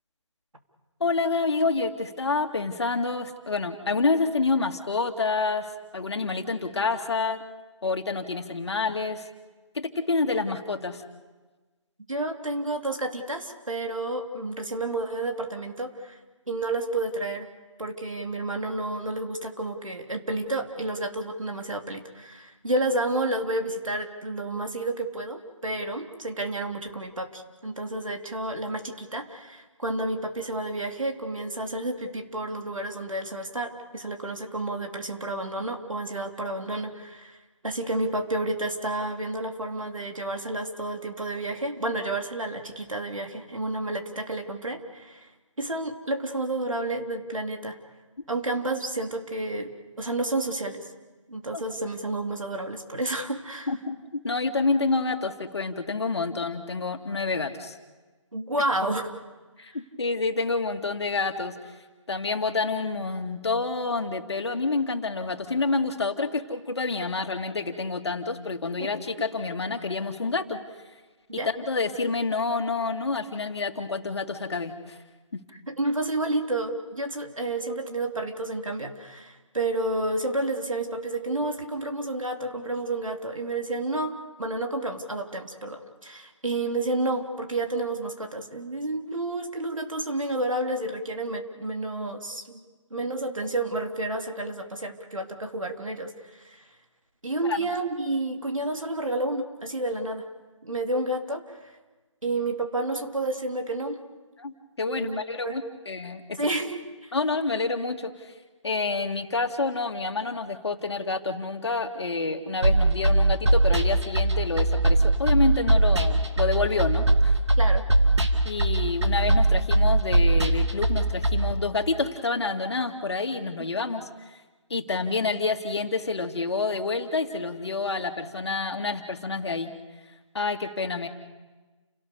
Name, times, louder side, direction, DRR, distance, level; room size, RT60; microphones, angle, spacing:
voice 1, 1.0-5.7 5.9-7.4 7.8-9.2 9.7-11.0 51.5-51.6 53.7-57.8 59.6-61.6 62.1-70.6 71.4-75.0 75.3-75.4 97.4-97.6 104.4-106.4 107.1-108.3 108.6-117.3 118.4-124.1 124.7-129.7 130.3-131.1, left 3 dB, 55° left, 6 dB, 2.3 m, -28 dB
voice 2, 12.1-16.2 16.5-17.5 17.8-37.4 37.6-45.3 45.6-47.8 48.3-49.7 50.0-50.9 51.3-53.7 58.3-59.1 59.7-59.8 68.8-68.9 71.3-71.5 75.7-92.6 92.9-96.7 97.2-100.3 100.6-101.7 102.2-104.0 104.8-105.6 106.4-107.1 117.6-117.8, right 2 dB, 90° right, 4 dB, 3.4 m, -30 dB
sound 1, 112.6-121.5, right 1 dB, 60° right, 2.5 m, -21 dB
30.0 x 17.5 x 7.0 m, 1.2 s
figure-of-eight pair, 160°, 16 cm